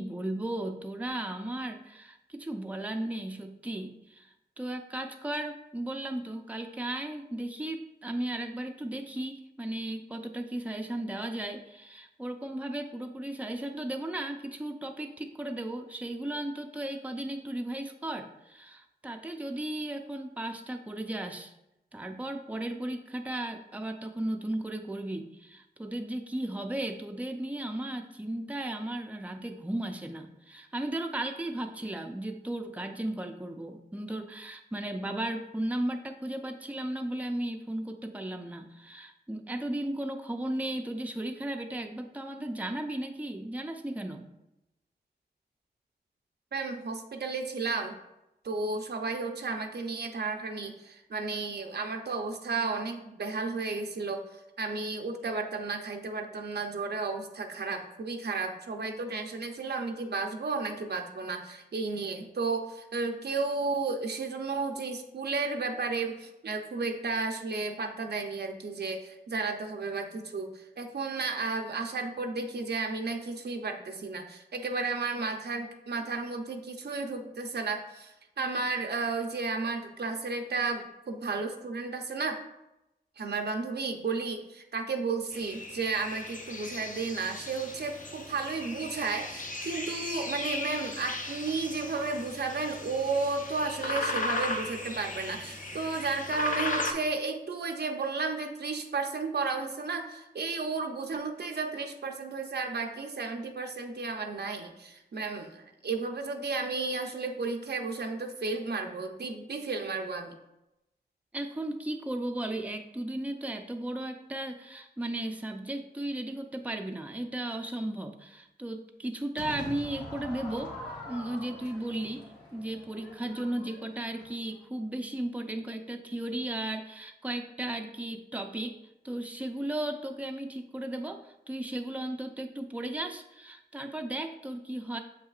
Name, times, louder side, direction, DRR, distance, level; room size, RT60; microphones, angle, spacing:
voice 1, 0.0-21.5 21.9-44.3 111.3-120.7 121.0-122.2 122.5-128.8 129.0-135.0, right 1 dB, 10° right, 4 dB, 0.5 m, -35 dB
voice 2, 46.5-48.0 48.4-82.4 83.2-110.4, right 4 dB, 80° right, 4 dB, 0.7 m, -33 dB
sound 1, 85.3-96.9, left 2 dB, 50° left, 0.7 m, -36 dB
Crowd / Fireworks, 119.3-124.6, left 1 dB, 90° left, 2.2 m, -44 dB
7.3 x 5.7 x 2.4 m, 0.91 s
wide cardioid pair, 80°, 17 cm